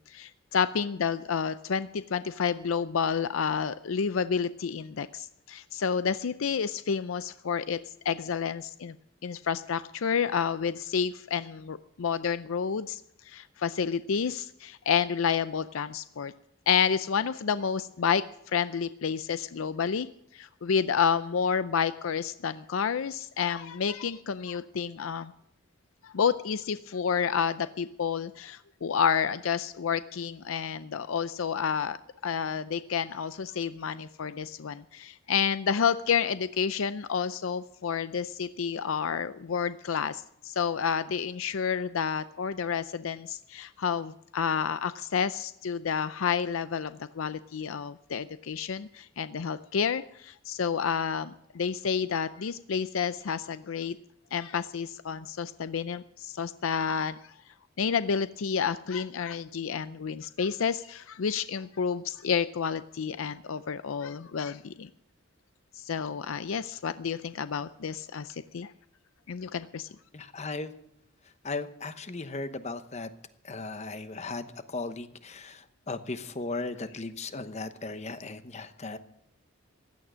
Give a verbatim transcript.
topping the uh, twenty twenty-five Global uh, Livability Index. So the city is famous for its excellence in infrastructure uh, with safe and m- modern roads, facilities, and reliable transport. And it's one of the most bike friendly places globally with uh, more bikers than cars and making commuting uh, both easy for uh, the people who are just working and also uh, uh, they can also save money for this one, and the healthcare and education also for this city are world class, so uh, they ensure that all the residents have uh, access to the high level of the quality of the education and the healthcare. So um, they say that these places has a great emphasis on sustainability, sustainability, uh, clean energy, and green spaces, which improves air quality and overall well-being. So, uh, yes, what do you think about this uh, city? And you can proceed. Yeah, I've I've actually heard about that. Uh, I had a colleague uh, before that lives on that area, and yeah, that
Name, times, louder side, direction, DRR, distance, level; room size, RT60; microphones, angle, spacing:
voice 1, 0.1-7.8 8.0-9.0 9.2-16.3 16.7-18.2 18.5-25.3 26.0-54.0 54.3-57.3 57.8-64.9 65.8-68.7 69.3-69.9, left 6 dB, 80° left, 13 dB, 0.5 m, -30 dB
voice 2, 70.1-70.7 71.4-73.1 73.4-79.0, left 3 dB, 35° left, 11 dB, 0.9 m, -37 dB
16.0 x 11.5 x 6.3 m, 0.77 s
head